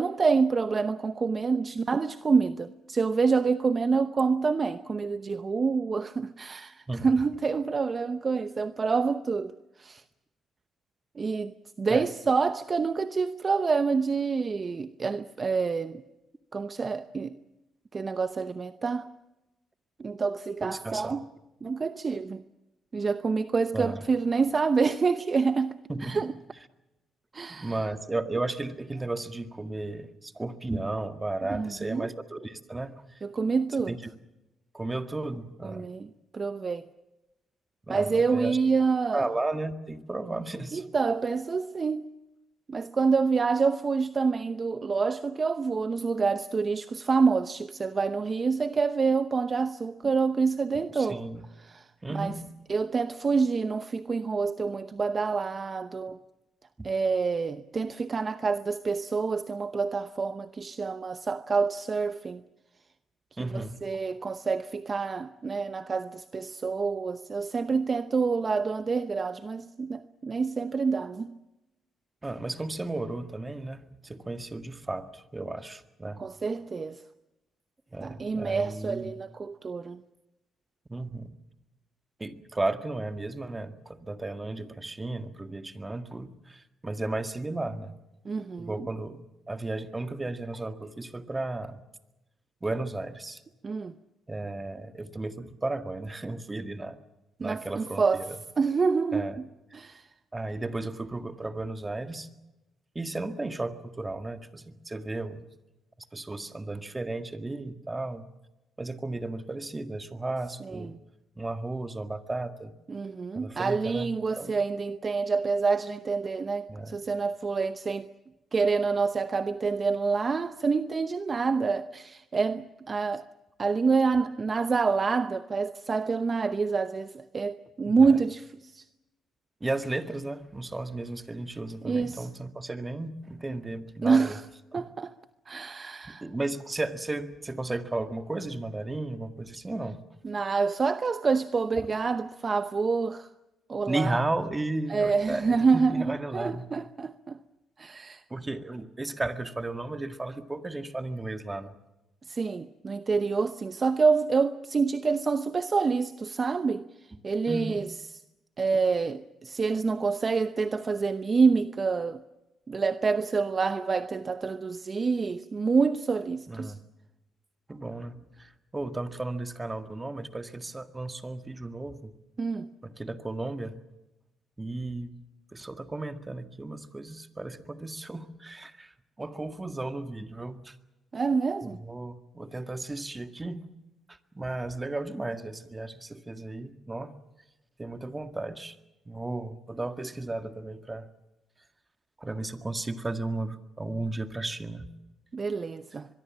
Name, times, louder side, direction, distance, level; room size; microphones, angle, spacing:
voice 1, 0.0-10.0 11.2-16.0 16.5-17.4 17.9-19.1 20.0-21.2 21.6-22.4 22.9-26.3 27.3-27.8 31.5-32.1 33.2-34.0 35.6-36.1 36.3-36.8 37.9-39.3 40.7-42.1 42.7-51.2 51.7-52.4 52.7-56.2 56.8-62.4 63.4-71.3 76.2-77.0 78.0-80.0 88.2-88.9 93.6-93.9 97.4-98.3 98.6-99.5 99.7-100.1 110.7-110.9 112.9-118.1 118.5-123.2 123.6-128.8 131.8-132.3 133.5-133.6 134.0-134.4 134.7-135.1 135.5-136.2 140.2-143.3 143.7-144.2 144.9-147.4 147.8-148.2 152.2-156.9 157.2-158.2 158.6-162.2 162.7-166.7 172.4-172.7 181.1-181.8 195.3-196.1, right 5 dB, 35° right, 0.8 m, -27 dB
voice 2, 20.6-21.2 23.7-24.0 25.9-26.2 27.5-33.2 33.9-34.0 34.7-35.9 37.9-38.6 39.1-40.8 50.9-51.4 52.0-52.5 63.4-63.8 72.2-76.2 77.9-79.2 80.9-81.3 82.2-87.9 88.6-91.8 92.6-93.4 94.3-97.0 97.4-98.4 99.1-99.4 100.3-102.3 103.0-105.4 106.1-108.2 108.8-110.9 111.4-112.7 113.3-114.5 116.7-117.0 127.9-128.2 129.6-134.4 134.7-134.9 136.1-140.0 141.8-141.9 143.9-146.7 148.3-151.7 157.5-157.9 166.5-166.8 167.7-172.1 172.8-173.8 174.6-175.1 175.5-180.8 181.6-183.6 184.1-187.1 187.8-188.8 189.1-191.1 192.2-194.9, right 2 dB, 20° right, 1.9 m, -34 dB
23.5 x 22.5 x 7.4 m
cardioid pair, 90°, 0 cm